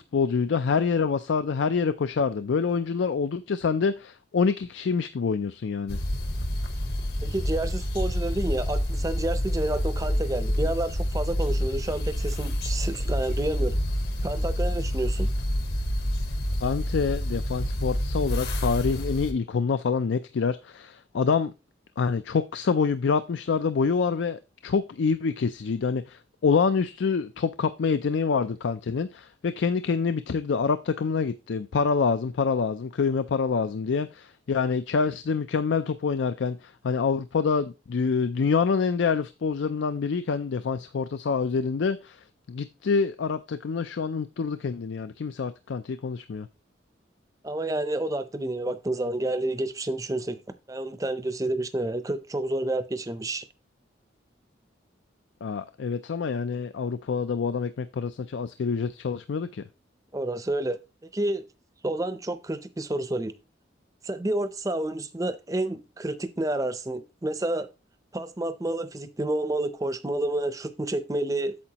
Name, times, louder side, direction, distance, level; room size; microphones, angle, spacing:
voice 1, 0.0-6.0 16.6-21.5 22.0-42.2 42.5-46.5 55.4-59.6, left 5 dB, 75° left, 0.4 m, -26 dB
sound 1, 5.9-19.3, equal, 55° left, 1.1 m, -28 dB
voice 2, 7.2-13.8 14.2-15.3 47.4-50.4 50.7-53.4 60.1-60.8 61.0-61.4 61.8-63.3 64.0-67.7 68.1-71.6, right 1 dB, 20° right, 0.6 m, -29 dB
8.6 x 6.8 x 2.9 m
head